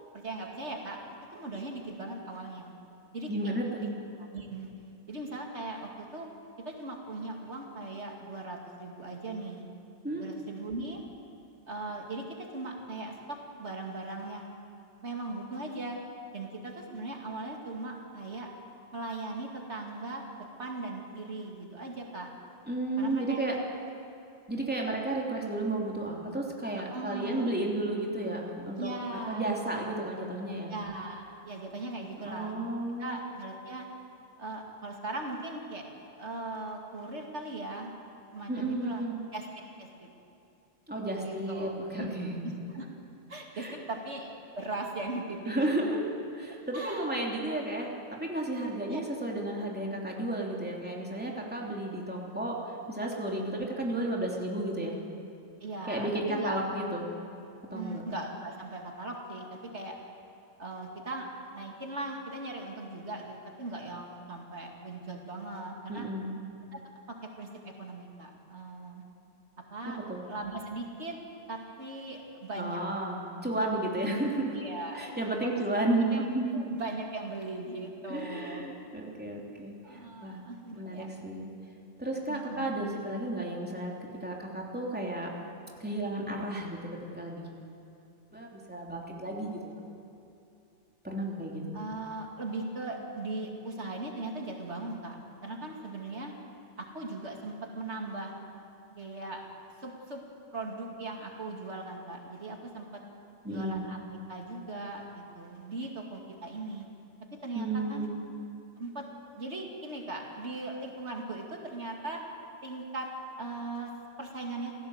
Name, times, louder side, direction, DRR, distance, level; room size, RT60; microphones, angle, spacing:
voice 1, 0.1-1.0 1.3-2.7 3.1-3.3 3.8-3.9 4.3-4.7 5.1-6.3 6.6-9.6 10.2-11.0 11.7-14.5 15.0-16.0 16.3-18.5 18.9-20.2 20.6-22.3 23.0-23.4 23.7-23.8 26.9-27.6 28.8-29.5 30.7-32.5 33.0-33.9 34.4-35.8 36.2-37.9 38.3-39.1 39.3-40.1 41.2-42.1 42.4-42.9 43.3-45.5 46.5-47.1 48.8-49.0 55.6-56.6 57.7-60.0 60.6-61.3 61.5-66.1 66.7-66.8 67.1-69.0 69.7-71.1 71.5-72.8 74.5-75.0 75.4-75.8 76.1-76.3 76.5-78.7 79.8-81.2 82.3-82.7 91.7-96.3 96.8-98.3 99.0-99.4 99.8-100.2 100.5-103.0 103.5-104.0 104.3-106.9 107.4-108.1 108.8-109.1 109.4-112.2 112.6-113.1 113.4-113.9 114.2-114.7, right 2 dB, 70° right, 0 dB, 2.7 m, -39 dB
voice 2, 3.3-3.8 10.0-10.3 22.7-23.5 24.5-28.9 29.3-30.8 32.3-33.2 38.5-39.2 40.9-42.5 43.5-43.8 45.5-55.0 55.9-57.1 57.7-58.0 65.9-66.3 70.1-70.2 72.6-74.6 74.9-76.6 78.1-80.4 80.8-81.5 82.0-83.9 84.2-85.3 85.8-86.9 87.1-87.5 88.3-89.6 91.0-91.8 103.4-103.8 107.5-108.2, right 1 dB, 10° right, -2 dB, 3.1 m, -33 dB
27.5 x 17.0 x 8.0 m, 2.7 s
omnidirectional pair, 1.2 m